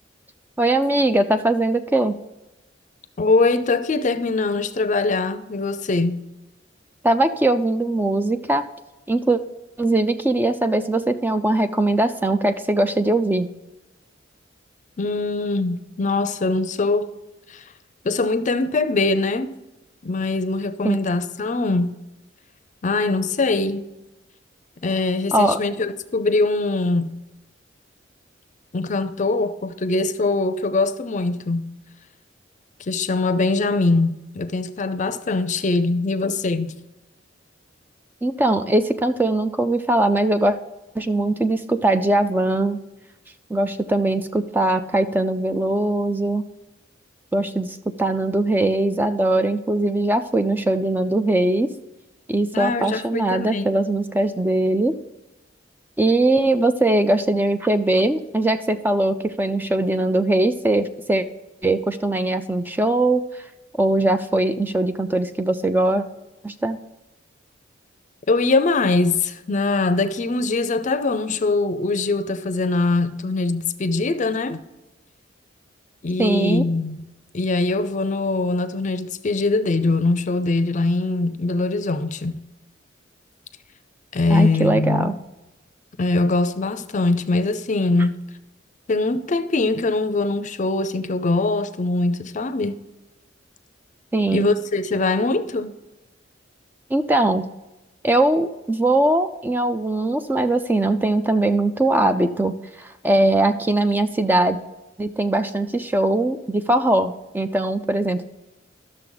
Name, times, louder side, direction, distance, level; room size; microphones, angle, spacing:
voice 1, 0.6-2.1 7.0-8.7 9.1-9.4 9.8-13.5 20.8-21.0 25.3-25.6 38.2-40.6 41.0-42.8 43.5-46.5 47.3-51.7 52.3-54.9 56.0-61.3 61.6-63.4 63.8-66.1 66.4-66.8 76.2-76.6 84.3-85.2 94.1-94.5 96.9-97.5 98.0-104.6 105.0-108.2, right 2 dB, 10° right, 0.3 m, -21 dB
voice 2, 3.2-6.2 15.0-17.1 17.5-17.6 18.0-19.6 20.0-21.9 22.8-23.8 24.8-27.1 28.7-31.7 32.8-36.7 52.5-53.7 68.3-74.6 76.0-77.0 77.3-82.4 84.1-85.1 86.0-88.2 88.9-92.8 94.3-95.7, left 3 dB, 40° left, 0.5 m, -22 dB
12.0 x 6.6 x 3.9 m
head